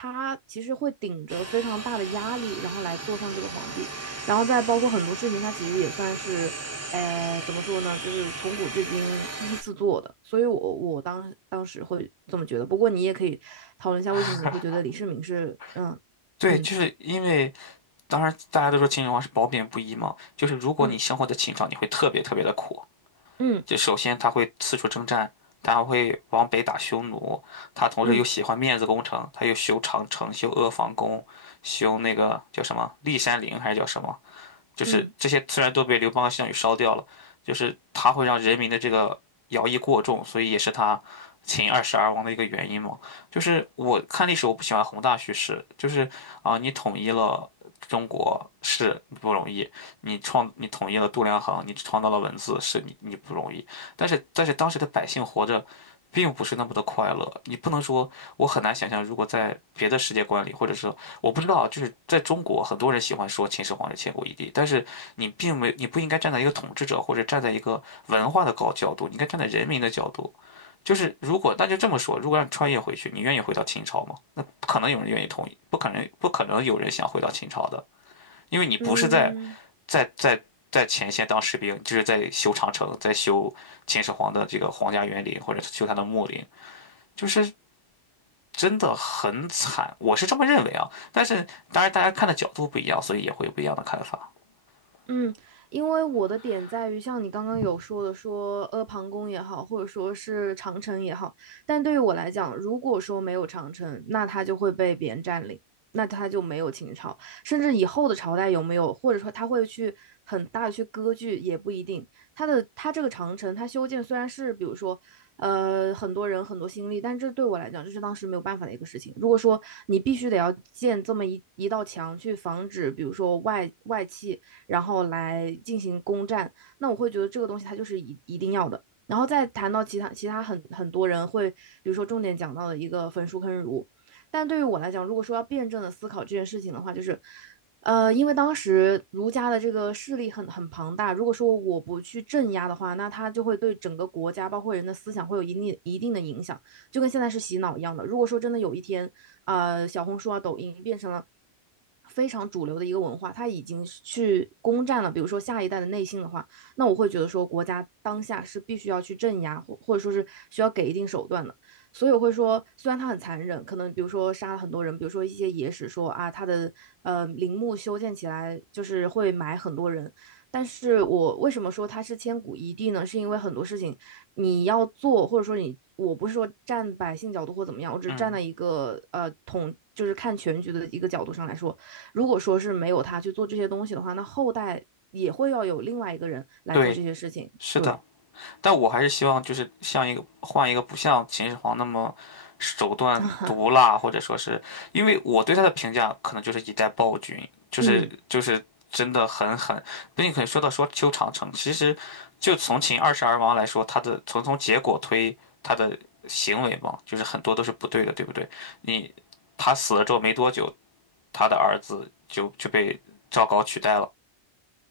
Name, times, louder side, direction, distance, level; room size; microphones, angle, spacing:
voice 1, 0.0-6.5 6.9-16.0 16.5-16.7 20.8-20.9 23.4-23.6 28.0-28.3 34.9-35.1 78.8-79.5 95.1-105.6 105.9-112.0 112.4-115.0 115.4-128.8 129.1-133.8 134.1-137.5 137.8-149.1 149.5-151.2 152.2-161.5 161.9-184.8 185.1-187.5 187.8-187.9 193.2-193.5 197.8-198.1, right 7 dB, 75° right, 1.0 m, -27 dB
sound 1, 1.3-9.6, right 3 dB, 20° right, 0.4 m, -36 dB
voice 2, 14.1-14.8 15.6-15.7 16.4-17.7 18.1-22.8 23.7-25.3 25.6-39.1 39.5-47.5 47.9-74.2 74.7-75.5 75.8-77.8 78.2-79.3 79.9-80.4 80.7-86.9 87.2-87.5 88.5-94.3 97.5-97.7 178.1-178.3 186.7-187.0 187.6-188.0 188.4-197.5 197.7-198.0 198.3-198.6 198.9-205.3 205.6-206.0 206.2-209.1 209.6-210.7 211.3-213.0 213.3-214.1, left 4 dB, 25° left, 0.7 m, -25 dB
5.0 x 2.7 x 2.6 m
omnidirectional pair, 1.1 m